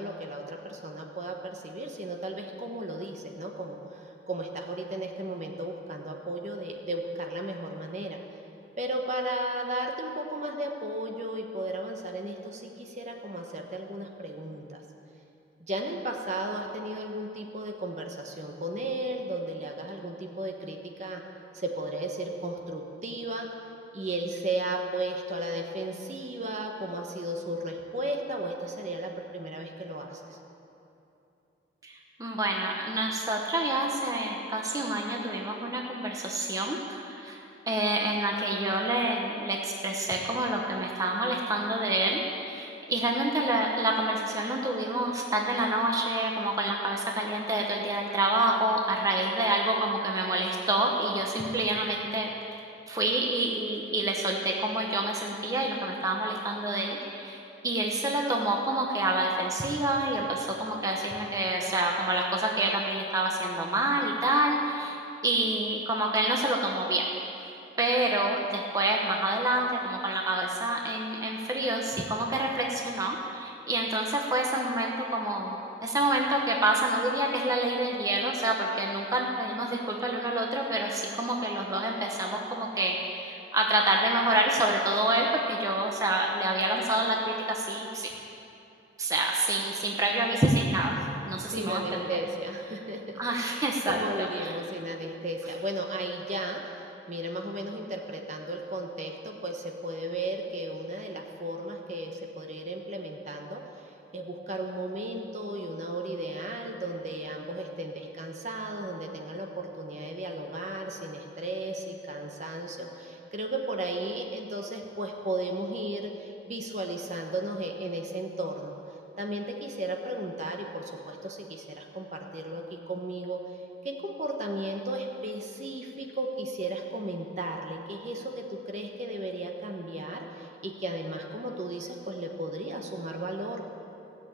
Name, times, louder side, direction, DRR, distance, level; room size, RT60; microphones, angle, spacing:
voice 1, 0.0-8.2 8.8-14.8 15.6-21.2 21.5-23.5 23.9-30.2 91.4-93.2 93.5-103.6 104.1-118.7 119.2-123.4 123.8-133.6, right 1 dB, 40° right, 2 dB, 1.1 m, -35 dB
voice 2, 31.8-37.4 37.7-65.0 65.2-67.0 67.3-67.5 67.8-88.1 89.0-92.1 93.2-94.0 94.4-94.5, right 1 dB, 20° right, 0 dB, 1.0 m, -28 dB
16.5 x 7.0 x 8.7 m, 2.8 s
head